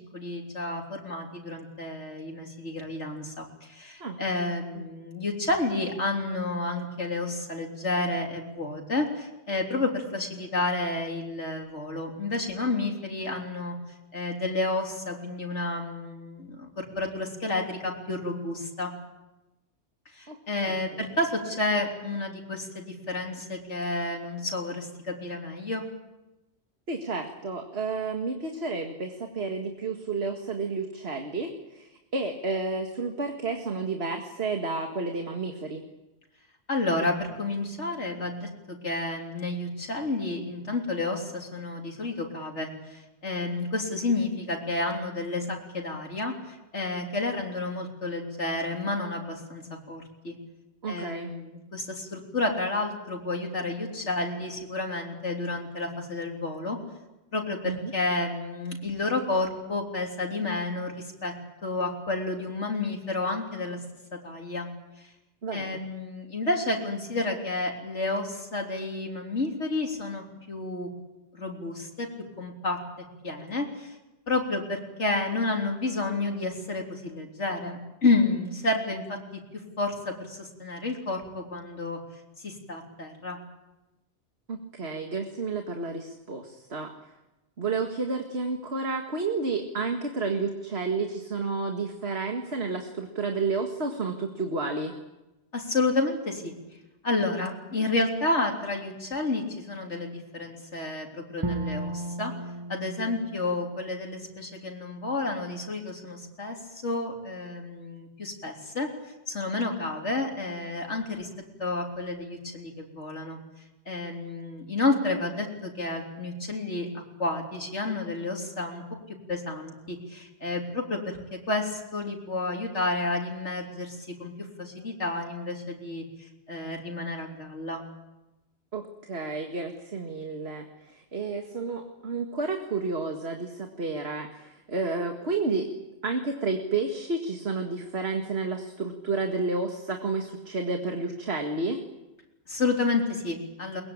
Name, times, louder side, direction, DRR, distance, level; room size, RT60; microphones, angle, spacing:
voice 1, 0.0-13.8 14.1-18.9 20.1-25.8 36.7-50.4 50.9-56.8 57.3-61.3 61.6-63.8 64.1-64.7 65.5-70.9 71.3-72.1 72.4-72.8 73.2-74.0 74.3-79.2 79.5-82.0 82.4-83.4 95.5-96.6 97.0-102.3 102.7-106.6 106.8-108.9 109.3-111.3 111.6-113.4 113.9-118.8 119.3-121.2 121.5-127.8 142.5-143.8, left 2 dB, 85° left, 0 dB, 3.9 m, -30 dB
voice 2, 20.7-21.1 26.9-35.8 50.8-51.3 57.6-57.9 65.4-65.8 84.5-86.9 87.6-95.0 128.7-135.7 136.0-141.8, right 3 dB, 65° right, 4 dB, 2.2 m, -31 dB
Bowed string instrument, 101.4-104.5, right 2 dB, 25° right, 1.3 m, -35 dB
22.5 x 22.0 x 8.8 m, 1.0 s
omnidirectional pair, 1.2 m